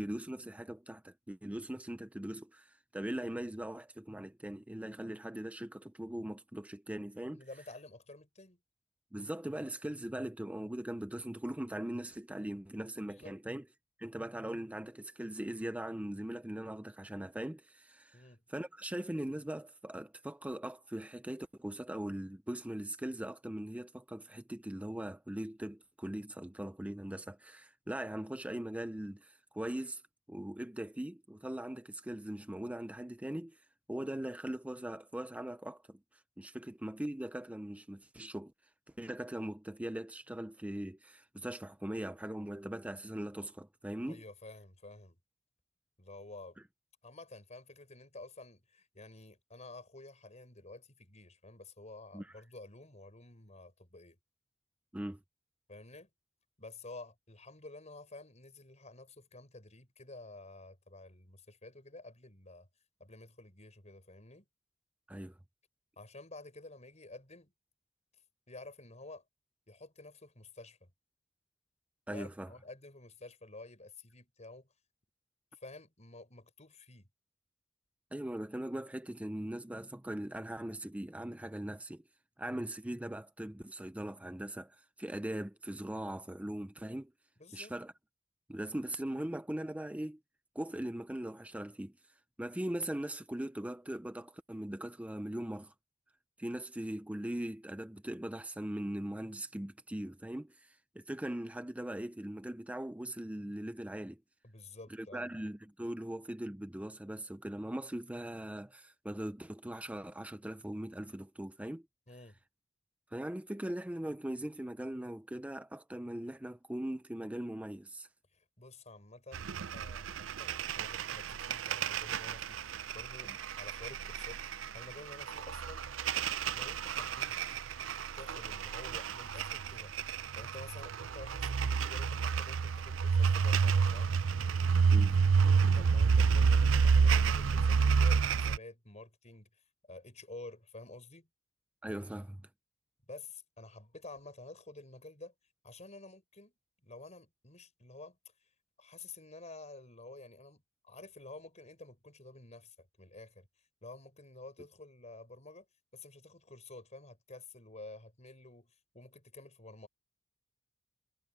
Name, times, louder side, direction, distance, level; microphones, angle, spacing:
voice 1, 0.0-7.4 9.1-13.6 14.0-18.2 18.5-30.0 30.3-33.6 33.9-36.0 36.4-38.5 39.0-44.2 52.1-52.3 54.9-55.2 65.1-65.4 72.1-72.5 78.1-82.0 82.4-87.1 87.5-87.9 88.5-90.2 90.5-92.0 92.4-95.7 96.4-104.2 104.9-111.8 113.1-118.1 134.9-135.2 141.8-142.4, right 1 dB, 5° right, 0.5 m, -40 dB
voice 2, 7.3-8.6 13.0-13.4 18.1-18.4 44.1-45.2 46.0-46.6 47.0-54.2 55.7-56.1 56.6-62.7 63.0-64.4 66.0-67.5 68.5-69.2 69.7-70.9 72.1-74.7 75.5-77.1 87.4-87.7 104.4-105.3 112.1-112.4 118.3-125.9 126.5-127.4 128.1-129.9 130.3-134.2 135.7-141.3 143.1-145.3 145.6-146.5 146.8-148.5 148.8-153.5 153.8-155.7 155.9-159.9, left 2 dB, 35° left, 6.0 m, -51 dB
sound 1, 119.3-138.6, right 5 dB, 85° right, 0.5 m, -29 dB
head